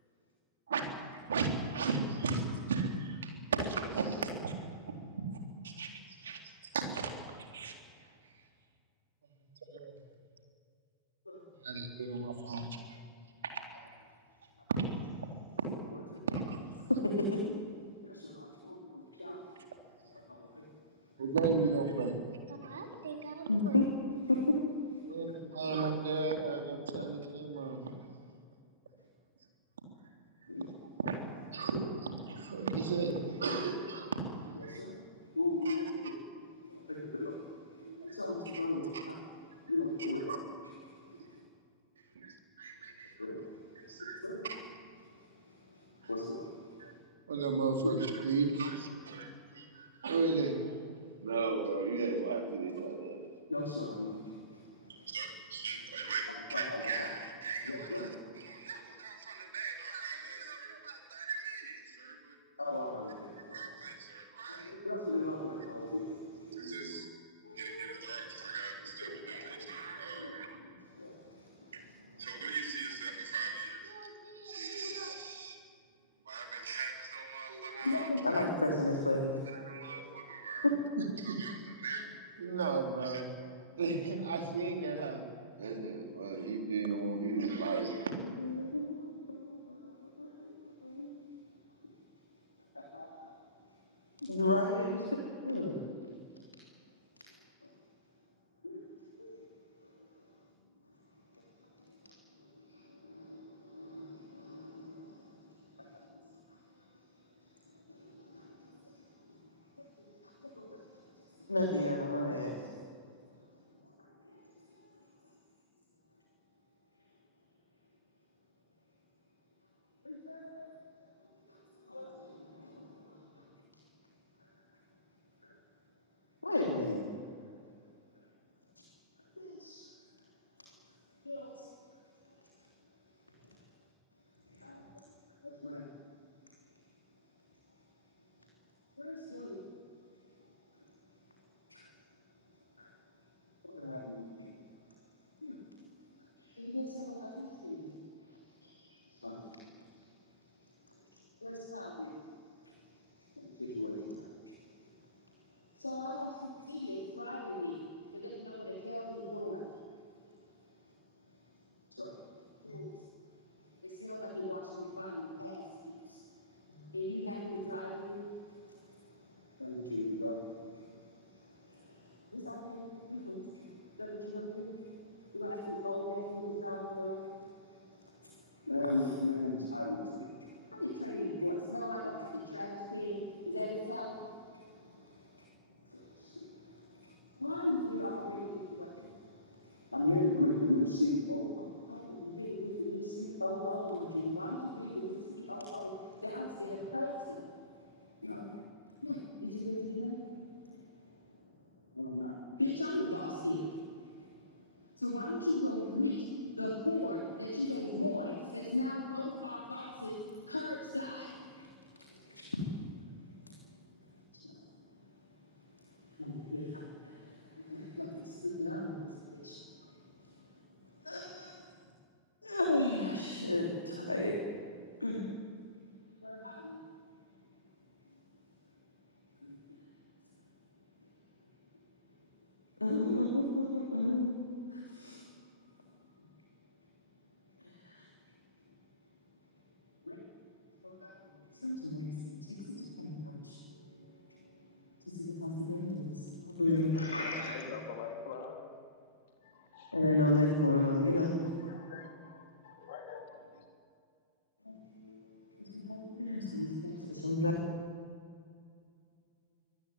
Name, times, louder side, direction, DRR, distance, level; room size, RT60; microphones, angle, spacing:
voice 1, 1.1-4.5 5.3-5.4 5.6-6.4 6.7-7.1 7.4-7.7 9.7-9.9 11.6-13.0 13.4-13.6 14.7-14.8 16.3-16.6 21.2-22.2 22.5-23.8 25.1-27.9 31.0-31.2 31.4-34.2 34.4-34.8 35.7-36.1 37.8-38.2 38.5-38.6 38.9-39.1 40.0-40.4 42.1-43.1 43.8-44.6 46.0-46.1 46.8-46.9 47.3-50.8 51.2-53.3 55.1-62.4 63.5-64.7 66.4-67.1 67.6-70.6 71.7-71.8 72.2-75.6 76.3-78.1 78.3-78.4 79.5-80.7 81.0-82.1 82.4-83.4 83.8-85.3 85.6-88.2, right 4 dB, 65° right, 3 dB, 4.0 m, -36 dB
voice 2, 16.9-17.6 18.0-19.4 20.1-20.6 23.5-23.9 24.2-24.6 25.6-25.7 27.0-27.1 30.5-30.7 34.6-35.0 35.3-36.3 36.6-37.4 38.0-39.2 39.7-40.4 41.3-41.4 43.2-43.4 44.0-44.4 45.5-45.8 46.1-46.8 47.8-47.9 48.4-48.5 53.5-54.6 55.0-55.1 56.5-57.1 57.6-58.1 58.5-58.6 62.6-63.7 64.5-67.0 67.4-68.2 69.0-72.4 77.8-79.4 80.6-80.9 86.3-86.4 88.2-91.2 91.8-91.9 92.7-93.4 94.2-95.2 95.4-96.1 98.6-98.8 99.2-99.3 102.6-106.1 106.3-106.4 107.9-108.9 110.0-110.8 111.2-112.6 120.0-120.9 121.5-121.6 121.8-123.4 125.4-125.5 126.4-127.1 129.4-129.8 131.2-131.7 134.5-134.8 135.4-135.9 139.0-139.6 141.7-141.9 142.8-142.9 143.6-144.5 145.4-145.6 146.4-147.9 148.6-149.4 151.4-152.1 153.4-154.3 155.7-157.8 158.1-159.6 161.9-162.2 162.6-162.9 163.8-166.2 166.7-168.3 168.8-168.9 169.6-171.0 171.6-173.7 174.0-174.8 175.3-177.4 178.2-178.3 178.6-184.2 184.5-185.4 185.9-197.5 198.2-198.6 199.0-200.2 201.9-203.7 205.0-206.3 206.6-211.7 212.1-212.6 214.4-214.6 216.2-219.9 221.0-221.6 222.4-224.4 225.0-225.3 226.2-226.8 229.4-229.6 232.8-234.3 234.7-235.3 237.6-238.1 240.0-240.2 240.8-241.1 241.5-243.8 245.1-247.6 249.9-251.5 254.6-255.2 255.5-257.5, left 2 dB, 80° left, 1 dB, 3.4 m, -36 dB
voice 3, 246.7-248.7 249.4-250.4 250.8-251.0 251.4-253.7, left 6 dB, 55° left, 3 dB, 3.6 m, -46 dB
24.0 x 19.0 x 9.8 m, 2.3 s
figure-of-eight pair, 90°, 0 cm